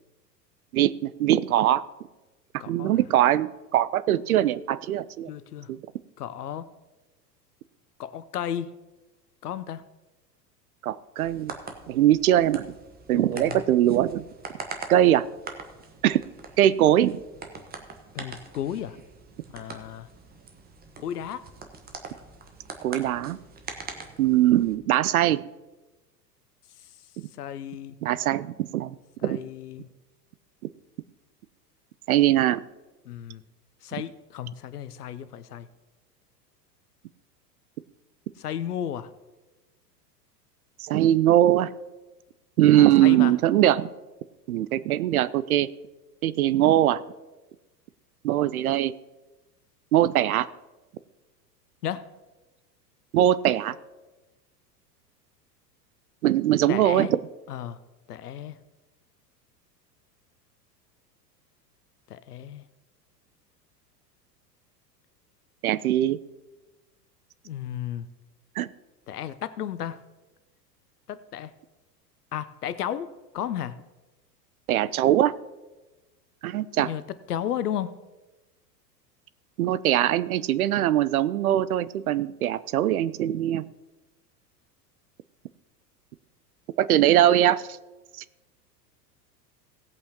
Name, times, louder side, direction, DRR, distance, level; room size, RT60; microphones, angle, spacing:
voice 1, 0.7-1.8 2.7-5.3 5.7-5.8 10.8-11.5 11.9-12.7 13.1-14.2 14.9-15.2 16.0-16.2 16.6-17.2 22.8-23.4 24.2-25.4 27.2-27.3 28.0-29.0 29.2-29.4 32.1-32.6 40.8-41.7 42.6-43.9 44.5-45.7 46.2-47.0 48.2-48.9 49.9-50.5 53.1-53.7 56.2-57.1 65.6-66.2 68.6-68.7 74.7-75.3 76.4-76.9 79.6-83.6 86.8-87.6, right 12 dB, 60° right, 17 dB, 0.6 m, -21 dB
voice 2, 2.6-3.0 5.3-5.7 6.2-6.7 8.0-8.7 9.4-9.8 13.1-13.6 18.1-19.0 19.5-20.1 21.0-21.4 27.4-28.0 29.2-29.9 33.0-33.4 33.8-35.7 38.4-39.1 42.8-43.3 51.8-52.0 56.7-57.1 57.5-57.8 58.1-58.6 62.1-62.6 67.4-68.1 69.1-70.0 71.1-71.5 72.3-73.1 73.3-73.7 76.8-77.0 77.3-77.9, left 10 dB, 65° left, 15 dB, 0.8 m, -33 dB
sound 1, 11.2-24.8, right 4 dB, 20° right, 1.2 m, -43 dB
18.0 x 8.4 x 2.9 m, 1.1 s
figure-of-eight pair, 90°, 50 cm